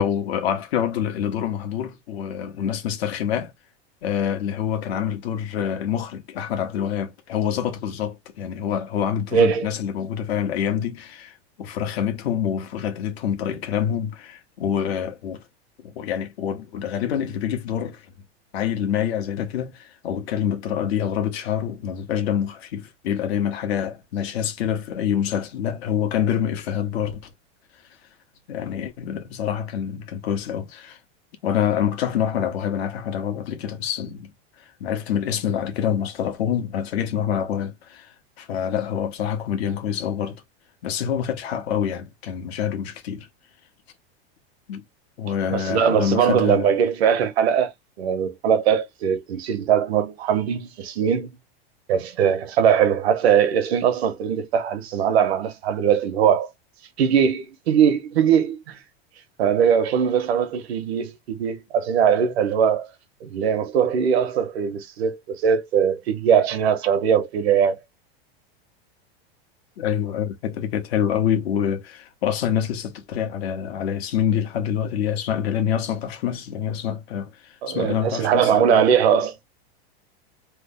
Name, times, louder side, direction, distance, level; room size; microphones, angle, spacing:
voice 1, 0.0-3.5 4.0-15.4 15.8-18.1 18.5-27.3 28.5-31.0 31.4-34.3 34.6-40.4 40.8-43.3 44.7-44.8 45.2-46.8 69.8-78.8, left 9 dB, 80° left, 1.2 m, -26 dB
voice 2, 9.3-9.7 45.5-47.7 48.0-51.3 51.9-56.5 57.0-58.8 59.4-62.9 63.2-67.8 77.6-79.3, right 8 dB, 85° right, 1.1 m, -20 dB
3.3 x 2.0 x 3.5 m
supercardioid pair, 155°, 31 cm